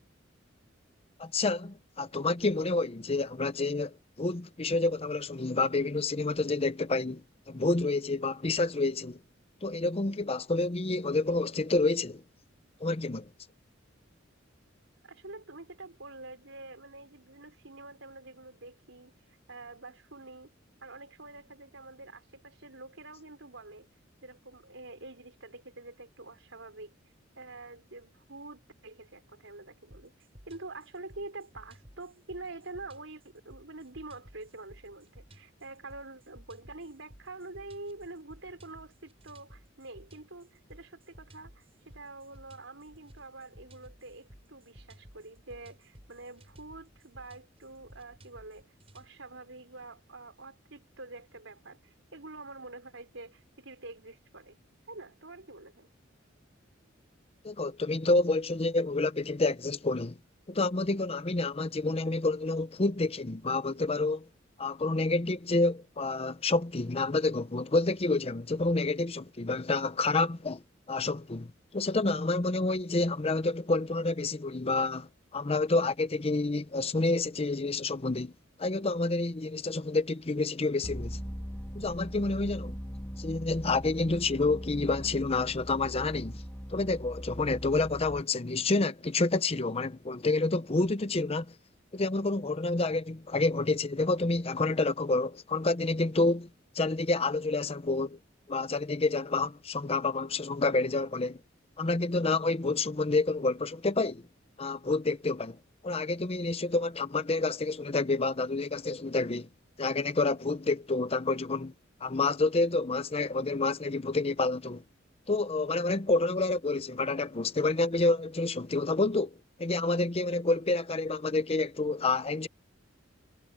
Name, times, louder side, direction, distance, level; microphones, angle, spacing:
voice 1, 1.2-9.2 9.6-12.2 12.8-13.3 57.4-60.2 60.5-64.2 64.6-70.6 70.9-78.3 78.6-81.2 81.7-82.8 83.2-86.4 86.7-91.5 91.9-96.5 96.7-98.2 98.5-101.4 101.8-104.2 104.6-105.6 105.8-109.5 109.8-111.7 112.0-114.8 115.3-122.5, left 3 dB, 30° left, 0.7 m, -29 dB
voice 2, 15.0-20.5 20.8-23.9 24.2-26.9 27.4-30.1 30.5-48.7 48.9-54.6 54.9-55.9, right 2 dB, 75° right, 5.3 m, -46 dB
sound 1, 29.9-49.1, equal, 30° right, 7.1 m, -55 dB
sound 2, 80.8-88.2, equal, 10° left, 2.4 m, -40 dB
head